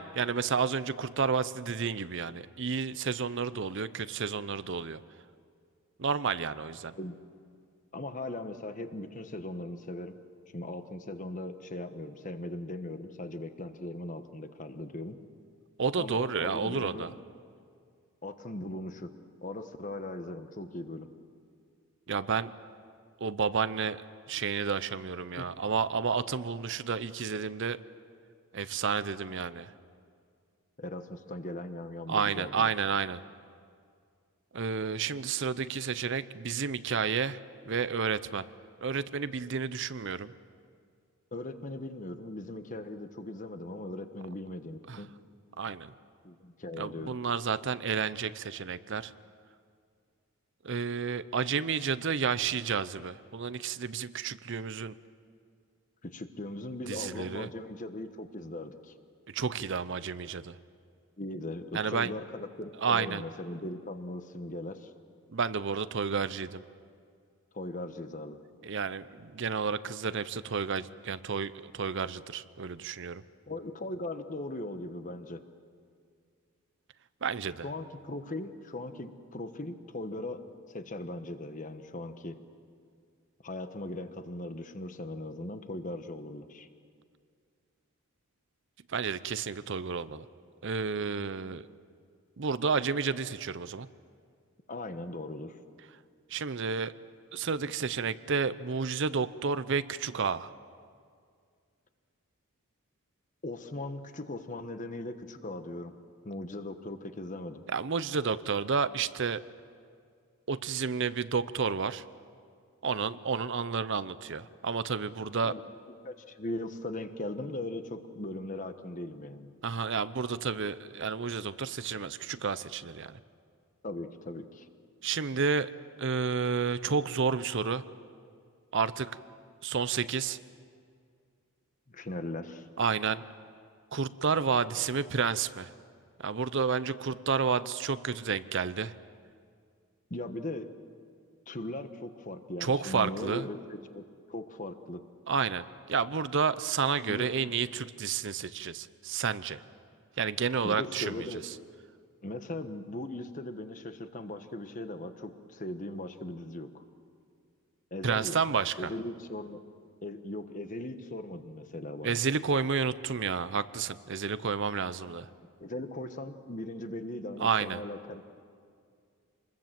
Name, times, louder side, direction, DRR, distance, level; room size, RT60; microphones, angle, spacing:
voice 1, 0.0-5.0 6.0-6.9 15.8-17.1 22.1-22.5 23.2-24.0 24.3-27.8 28.5-29.7 32.1-33.2 34.5-37.4 37.7-38.5 38.8-40.3 44.9-45.0 45.6-45.9 46.8-49.1 50.6-54.9 56.9-57.5 59.3-60.5 61.7-62.1 62.8-63.2 65.3-66.6 68.6-73.2 77.2-77.6 88.9-90.3 90.6-91.7 92.4-93.9 96.3-96.9 97.3-100.5 107.7-109.4 110.5-112.0 112.8-115.5 119.6-123.2 125.0-125.7 126.0-127.8 128.7-129.2 129.6-130.4 132.8-133.2 133.9-135.7 136.2-138.9 142.6-143.5 145.3-149.6 150.2-151.3 158.0-158.9 162.0-165.3 167.4-167.8, right 5 dB, 55° right, 15 dB, 0.7 m, -31 dB
voice 2, 7.9-10.1 10.5-15.2 16.0-17.2 18.2-19.1 19.4-21.1 25.4-25.5 30.8-32.7 41.3-45.1 46.2-47.2 56.0-58.9 61.2-64.9 67.5-68.4 73.5-75.4 77.6-80.4 80.7-82.4 83.4-86.7 94.7-95.6 103.4-105.9 106.2-107.7 115.4-115.6 116.0-119.5 123.8-124.7 131.9-132.7 140.1-140.7 141.5-144.0 144.3-145.0 147.1-147.3 150.6-151.4 152.2-156.8 157.9-158.4 158.8-159.6 160.0-162.2 165.6-168.2, left 1 dB, 35° left, 9 dB, 1.2 m, -39 dB
27.5 x 21.0 x 7.6 m, 2.2 s
head